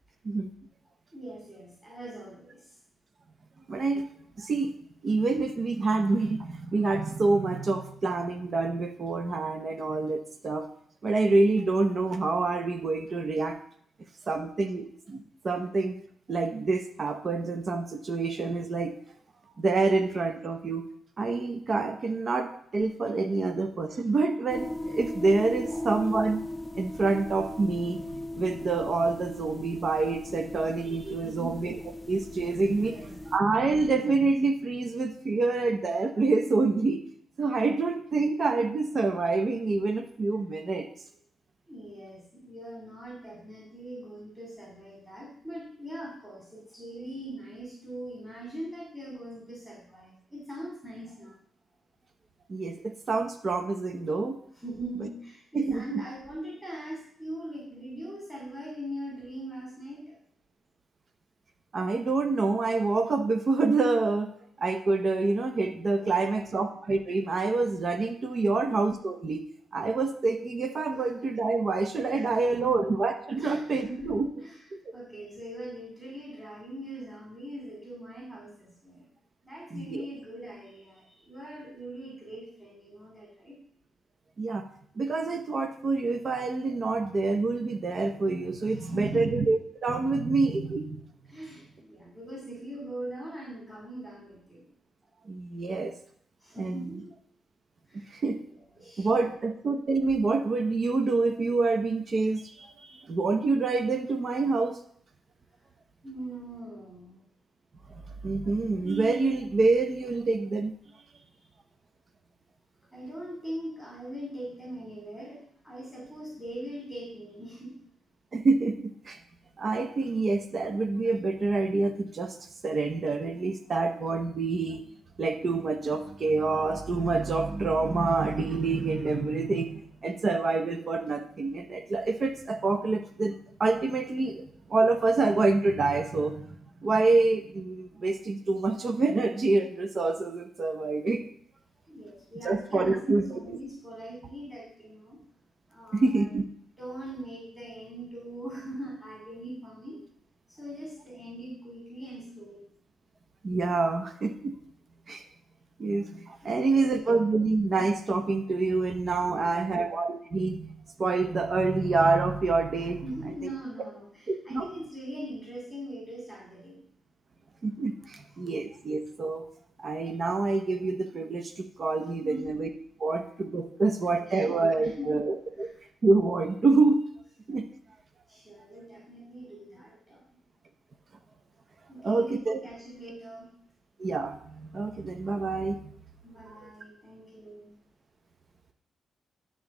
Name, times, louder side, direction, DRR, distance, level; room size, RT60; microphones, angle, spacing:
voice 1, 1.1-2.8 14.2-14.3 25.7-25.8 31.2-31.6 32.7-33.3 41.7-51.4 54.5-60.2 65.9-66.7 68.5-68.7 70.9-71.1 72.1-72.8 73.4-74.6 74.9-79.1 79.4-83.6 88.7-89.3 91.3-94.7 96.4-97.1 97.9-98.2 98.5-99.3 106.0-107.2 111.3-111.5 112.9-117.8 141.9-145.2 145.7-146.3 146.8-150.0 150.5-152.7 156.4-157.1 159.2-159.9 163.0-166.8 172.3-172.6 173.8-175.2 175.6-175.7 178.3-180.3 181.9-183.5 186.2-187.7, right 1 dB, 10° right, -4 dB, 2.6 m, -42 dB
voice 2, 3.7-4.1 4.4-4.7 5.0-10.6 11.0-13.6 14.3-16.0 16.3-18.9 19.6-20.8 21.2-26.4 26.7-31.8 32.1-32.9 33.3-37.0 37.4-40.9 52.5-54.4 55.5-56.0 61.7-64.3 64.6-69.4 69.7-74.3 74.7-74.8 79.7-80.0 84.4-84.6 85.0-91.0 95.3-95.9 96.6-96.9 98.1-98.4 99.0-104.8 107.9-110.7 118.3-119.2 119.6-124.8 125.2-141.2 142.4-143.6 145.9-146.4 153.4-154.5 155.1-155.2 155.8-163.0 164.3-164.7 167.6-169.4 169.8-172.7 173.0-175.7 176.0-177.0 177.5-177.6 182.0-182.6 184.0-185.9 186.5-186.6, right 3 dB, 40° right, 6 dB, 0.8 m, -27 dB
sound 1, 24.5-33.4, left 1 dB, 10° left, 0.3 m, -38 dB
10.5 x 3.9 x 7.1 m, 0.64 s
cardioid pair, 130°, 0 cm